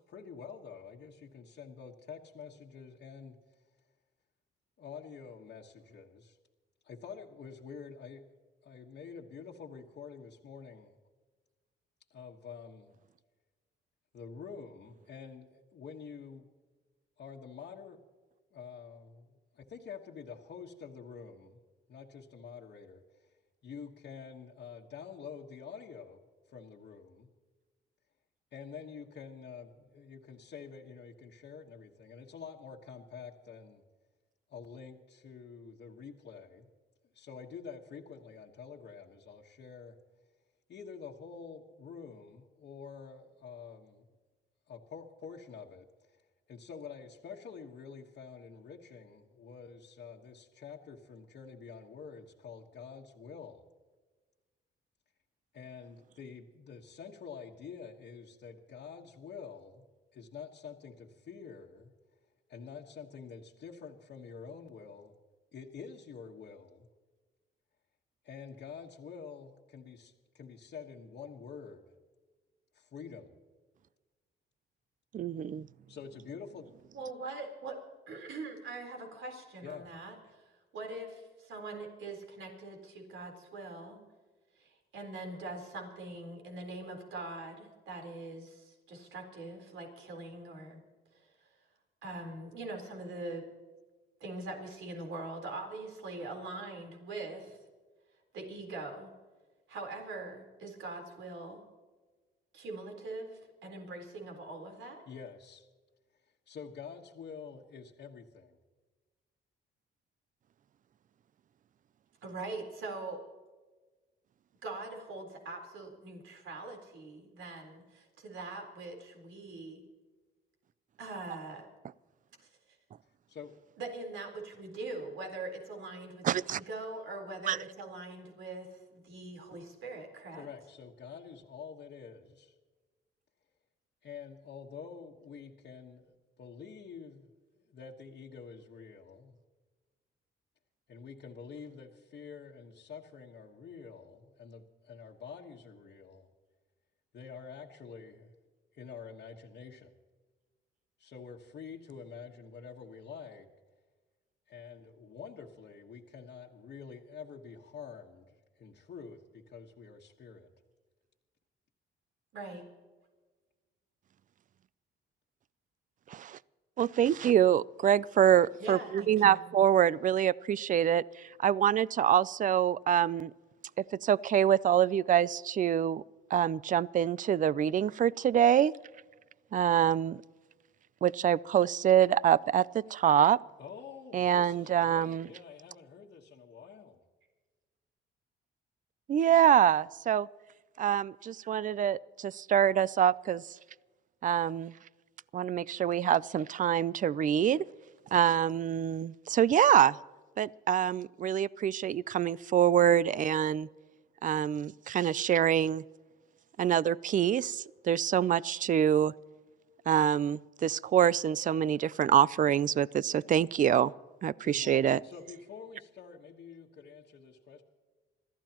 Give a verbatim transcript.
Pretty well, though. I guess you can send both text messages and audio messages. I thought it was weird. I, I made a beautiful recording this morning of um, the room, and when you are the moder, uh, I think you have to be the host of the room, not just a moderator. You can uh, download the audio from the room, and then you can uh, you can save it. You know, you can share it and everything, and it's a lot more compact than a link to the replay. So I do that frequently on Telegram. Is I'll share either the whole room or um, a por portion of it. And so what I especially really found enriching was uh, this chapter from Journey Beyond Words called God's Will. And the, the central idea is that God's will is not something to fear and not something that's different from your own will. It is your will. And God's will can be, can be said in one word: freedom. Mm-hmm. So it's a beautiful... Well, what, what I have a question yeah. on that. What if someone is connected to God's will and then does something in the name of God that is destructive, like killing or, um, you know, some of the things that we see in the world, obviously aligned with the ego. However, is God's will cumulative and embracing of all of that? Yes. So God's will is everything. Right. So God holds absolute neutrality then to that which we, uh, so that in that which we do, whether it's aligned with the ego or whether it's aligned with the Holy Spirit, correct? Correct. So God is all that is. And although we can believe that the ego is real, and we can believe that fear and suffering are real, and, the, and our bodies are real, they are actually in our imagination. So we're free to imagine whatever we like, and wonderfully, we cannot really ever be harmed in truth because we are spirit. Right. Well, thank you, Greg, for, for yeah, bringing that forward. Really appreciate it. I wanted to also, um, if it's okay with all of you guys, to um, jump into the reading for today. Um, which I posted up at the top. Oh, and um, yeah, I haven't heard this in a while. Yeah, so um, just wanted to, to start us off because um, I want to make sure we have some time to read. Um, so yeah, but um, really appreciate you coming forward and um, kind of sharing another piece. There's so much to Um, this course and so many different offerings with it. So thank you. I appreciate it. So before we start, maybe you could answer this question.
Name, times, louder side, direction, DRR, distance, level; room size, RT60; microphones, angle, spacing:
voice 1, 0.0-3.4 4.8-6.4 6.8-8.3 8.6-11.0 12.1-12.9 14.1-16.5 17.2-18.0 18.5-21.6 21.9-23.4 23.6-26.2 26.5-27.3 28.5-33.8 34.5-36.7 37.1-40.0 40.7-44.0 44.7-46.2 46.5-53.6 55.5-59.9 60.1-61.9 62.5-65.2 65.5-66.9 68.2-71.9 72.7-73.4 75.9-76.7 79.6-79.9 105.1-105.7 106.5-108.6 123.3-123.5 130.3-132.6 134.0-139.4 140.9-146.3 147.1-148.3 148.7-149.9 151.0-153.5 154.5-160.5 183.6-187.0 214.4-217.6, left 6 dB, 60° left, -2 dB, 1.4 m, -47 dB
voice 2, 75.1-75.7 126.2-126.6 127.5-127.6 166.1-166.4 166.8-173.3 173.8-176.0 176.3-178.7 179.5-180.2 181.0-183.4 184.1-185.3 189.1-190.3 190.8-193.6 194.2-194.7 195.3-197.6 198.1-200.0 200.4-203.7 204.2-205.8 206.6-209.1 209.9-213.9 214.2-215.0, right 10 dB, 40° right, 22 dB, 0.4 m, -25 dB
voice 3, 76.9-77.8 78.1-80.4 80.7-84.0 84.6-90.8 91.1-91.5 92.0-93.5 94.2-97.6 98.3-99.1 99.7-101.6 102.5-105.0 112.2-113.2 114.6-119.8 121.0-121.7 122.7-122.8 123.8-130.5 162.3-162.6 168.6-169.4, right 2 dB, 75° right, 2 dB, 4.0 m, -42 dB
27.5 x 14.5 x 3.0 m, 1.3 s
cardioid pair, 90°, 20 cm